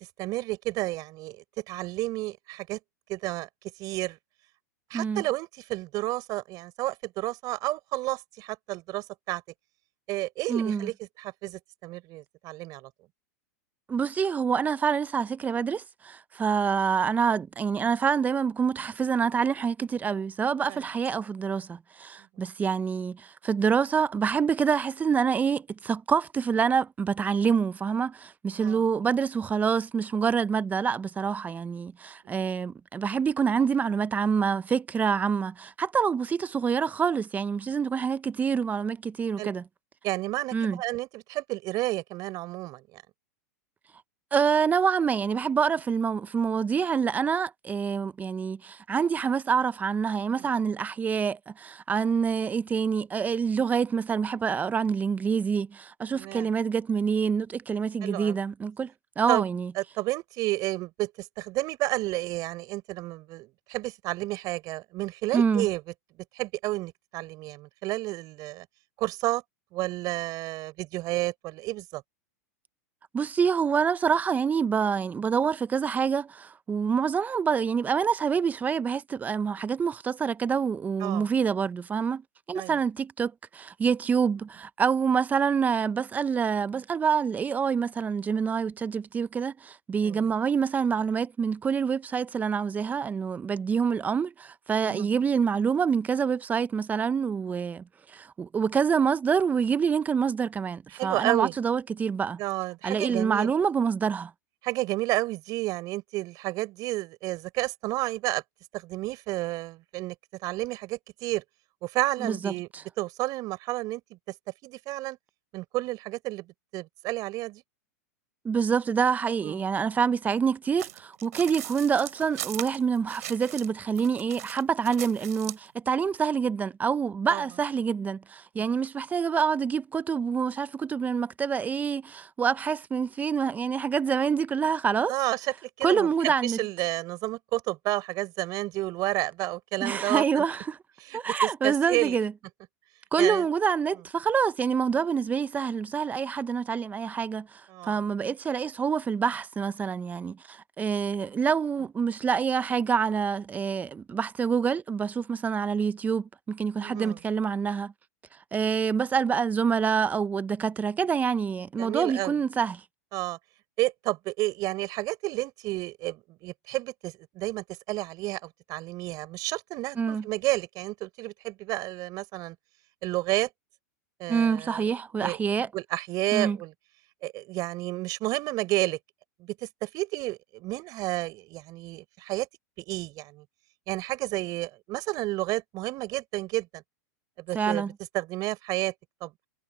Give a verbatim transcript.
تستمري كده يعني تتعلّمي حاجات كده كتير، حتى إمم. لو أنتِ في الدراسة يعني سواء في الدراسة أو خلّصتِ حتى الدراسة بتاعتِك، آآ إيه اللي إمم. بيخلّيكِ تتحفّزي تستمري تتعلّمي على طول؟ بُصّي، هو أنا فعلًا لسه على فكرة بادرس، فأنا د يعني أنا فعلًا دايمًا باكون متحفّزة إن أنا أتعلّم حاجات كتير أوي، سواء بقى في الحياة كويس. أو في الدراسة. اهم. بس يعني في الدراسة باحب كده أحس إن أنا إيه، اتثقّفت في اللي أنا باتعلّمه فاهمة، مش اللي هو آه. بادرس وخلاص مش مجرّد مادة، لأ بصراحة يعني آآ باحب يكون عندي معلومات عامة، فكرة عامة، حتى لو بسيطة صغيّرة خالص، يعني مش لازم تكون حاجات كتير ومعلومات كتير حلو. وكده. يعني معنى كده إمم. بقى إن أنتِ بتحبّي القراية كمان عمومًا يعني. آآ نوعًا ما، يعني باحب أقرا في المو في المواضيع اللي أنا آآ يعني عندي حماس أعرف عنها، يعني مثلًا إمم. عن الأحياء، عن إيه تاني، آآ اللغات مثلًا باحب أقرا عن الإنجليزي، أشوف تمام. كلمات جات منين، نطق الكلمات حلو أوي. الجديدة، من كل آه طب يعني أ طب أنتِ آآ بتستخدمي بقى ال يعني أنتِ لمّا ب بتحبّي تتعلّمي حاجة من خلال إمم. إيه بت بتحبّي أوي إنِّك تتعلّميها، من خلال ال كورسات والّا فيديوهات والّا إيه بالضبط؟ بُصّي، هو أنا بصراحة يعني ب يعني بادوّر في كذا حاجة، ومعظمهم ب يعني بأمانة شبابي شوية بحيث تبقى م حاجات مختصرة كده و آه. ومفيدة برضه فاهمة، يعني أيوه. مثلًا تيك توك، يوتيوب، أو مثلًا باسأل باسأل بقى الAI مثلًا Gemini وChatGPT وكده، تمام. بيجمّعوا لي مثلًا معلومات من كل الwebsites اللي أنا عاوزاها، إنه بادّيهم الأمر اهم. فيجيب لي المعلومة من كذا website مثلًا و و وكذا مصدر ويجيب لي link المصدر كمان، حلو فأنا ما أوي. اقعدش أدوّر كتير بقى. آه، دي ألاقي حاجة جميلة. المعلومة بمصدرها. حاجة جميلة أوي دي، يعني أنتِ الحاجات دي آآ ذكاء اصطناعي بقى بتستخدميه في في إنِّك تتعلّمي حاجات كتير، وفعلًا ب بالضبط. بتوصلي لمرحلة إن أنتِ بتستفيدي فعلًا من كل الحاجات اللي بت بتسألي عليها دي؟ بالضبط، ده حقيقي، إمم. يعني أنا فعلًا بيساعدني كتير، وكاد يكون ده أصلًا واحد من المحفزات اللي بتخلّيني إيه، حابة أتعلم، لإنه التعليم سهل جدًا، أو بقى آه. سهل جدًا، يعني مش محتاجة بقى أقعد أجيب كتب ومش عارفة كتب من المكتبة إيه، وأبحاث من فين، وه يعني حاجات زمان دي كلها خلاص، آه، شكلِك كده كله ما موجود على بتحبيش النت. ال نظام الكُتب بقى وحاجات زمان دي والورق بقى والكلام دوّة، أيوه، بالضبط بتستسهلي. كده. كلّه يعني موجود على النت، إمم. فخلاص يعني الموضوع بالنسبة لي سهل، وسهل لأي حد إنه يتعلّم أي حاجة، آه. فما بقيتش ألاقي صعوبة في البحث مثلًا يعني، آآ لو مش لاقية حاجة على آآ بحث جوجل، باشوف مثلًا على اليوتيوب ممكن يكون حد اهم. متكلّم عنها، آآ باسأل بقى الزملا أو الدكاترة كده يعني، الموضوع جميل أوي. بيكون سهل. آه. إيه طب إيه يعني الحاجات اللي أنتِ آآ بتحبي تس دايمًا تسألي عليها أو تتعلميها، مش شرط إنها تكون في إمم. مجالِك، يعني أنتِ قُلتِ لي بتحبي بقى ال مثلًا اللغات إمم، آآ صحيح، و والأحياء. والأحياء إمم. وال آآ يعني مش مهم مجالِك، بتستفيدي منها يعني في حياتِك بإيه يعني؟ يعني حاجة زي مثلًا اللغات مهمة جدًا، جدًا، بت فعلًا. بتستخدميها في حياتِك، طب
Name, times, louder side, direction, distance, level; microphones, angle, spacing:
voice 1, 0.2-2.8 3.1-3.5 3.8-4.2 4.9-9.4 10.1-12.9 20.7-20.8 28.6-28.8 39.4-39.5 40.0-43.0 50.4-50.5 56.1-56.5 58.0-58.4 59.3-59.4 59.8-61.1 61.4-65.8 66.3-68.7 69.0-69.4 69.7-72.0 81.0-81.3 82.6-82.8 90.0-90.3 94.8-95.1 100.9-101.5 102.4-103.5 104.6-108.4 108.7-110.2 110.4-111.4 111.8-112.7 113.0-114.2 114.6-115.2 115.5-116.5 116.7-117.6 119.4-119.7 127.3-127.4 128.6-128.7 135.1-140.4 141.0-142.2 143.2-143.5 147.7-148.0 156.8-157.2 161.8-162.4 163.1-163.4 163.8-172.6 173.0-173.5 174.2-174.9 175.2-175.4 175.7-176.7 177.2-179.0 179.4-182.5 182.9-183.4 183.9-186.8 187.4-187.9 188.1-188.9 189.2-189.3, right 19 dB, 45° right, 5.2 m, -31 dB
voice 2, 10.5-10.9 13.9-39.6 40.5-40.8 44.3-59.7 65.3-65.7 73.1-82.2 82.5-97.8 98.1-102.4 102.8-104.3 112.2-112.8 118.4-135.1 135.8-136.6 139.8-140.8 141.1-142.3 143.1-157.9 158.5-162.8 170.0-170.3 174.3-175.7 176.3-176.6 187.5-187.9, right 6 dB, 20° right, 0.8 m, -26 dB
sound 1, 120.8-123.7 124.0-125.7, right 14 dB, 70° right, 2.9 m, -39 dB
hypercardioid pair, 110°, 9 cm